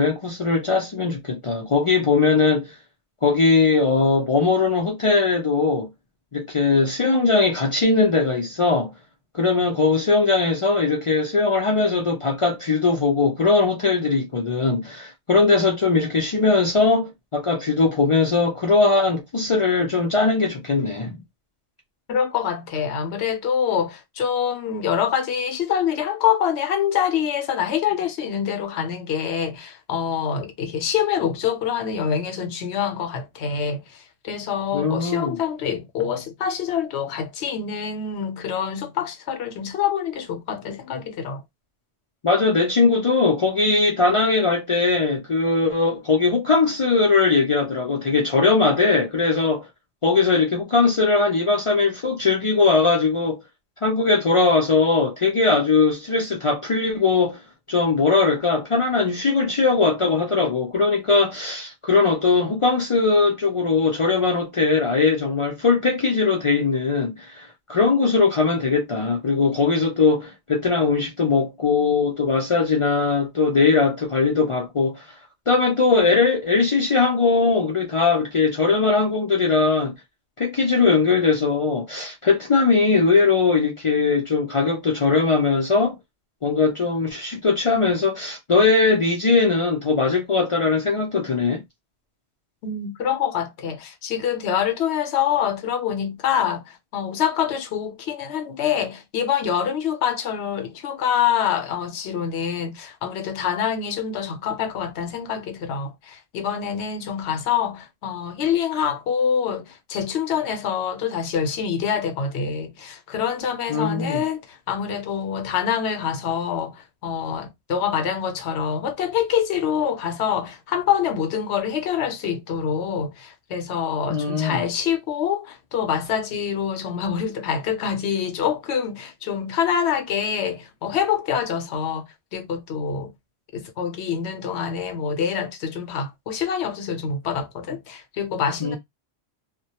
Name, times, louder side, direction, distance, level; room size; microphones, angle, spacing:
voice 1, 0.0-2.7 3.2-5.9 6.3-8.9 9.3-21.2 34.7-35.4 42.2-49.7 50.0-53.4 53.8-57.4 57.7-75.0 75.5-79.9 80.4-86.0 86.4-91.6 113.7-114.2 124.1-124.6 138.6-138.8, left 4 dB, 55° left, 0.3 m, -20 dB
voice 2, 22.1-41.4 92.6-133.1 133.5-138.8, left 8 dB, 80° left, 0.8 m, -25 dB
2.1 x 2.0 x 2.8 m
omnidirectional pair, 1.1 m